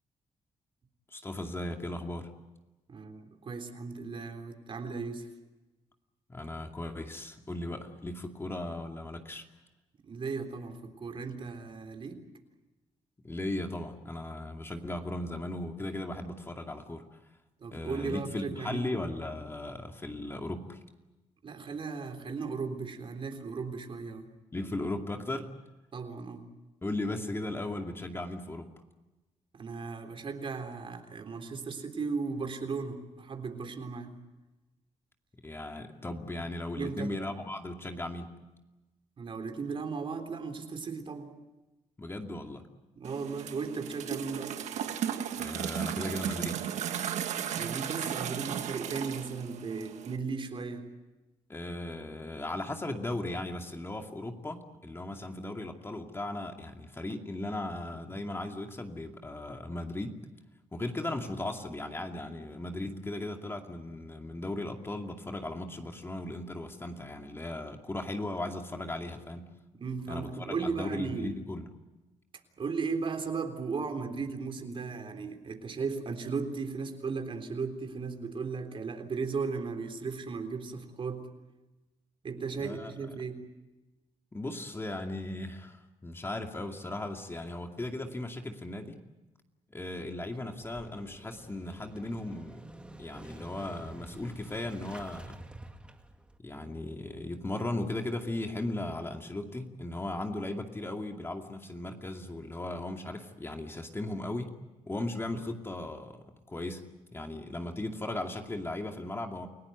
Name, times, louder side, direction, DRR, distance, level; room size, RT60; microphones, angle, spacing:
voice 1, 1.1-2.3 6.3-9.4 13.2-17.1 17.7-20.8 24.5-25.5 26.8-28.7 35.4-38.3 42.0-42.6 45.4-46.7 51.5-60.2 60.7-69.5 70.1-71.7 82.6-82.9 84.3-89.0 89.7-92.6 93.0-95.4 96.4-104.5 104.9-106.8 107.1-109.5, left 2 dB, 20° left, 4 dB, 2.4 m, -37 dB
voice 2, 2.9-5.3 10.0-12.2 17.6-18.9 21.4-24.3 25.9-26.5 29.5-34.2 36.8-37.2 39.2-41.3 43.0-44.6 47.5-50.9 69.8-71.3 72.6-81.3 82.2-83.4, right 4 dB, 50° right, 5 dB, 3.7 m, -36 dB
sound 1, 43.0-50.2, right 9 dB, 85° right, 1.6 m, -35 dB
Motorcycle / Engine starting, 90.5-96.4, right 2 dB, 10° right, 2.1 m, -48 dB
29.5 x 18.0 x 9.3 m, 1.1 s
cardioid pair, 95°, 12 cm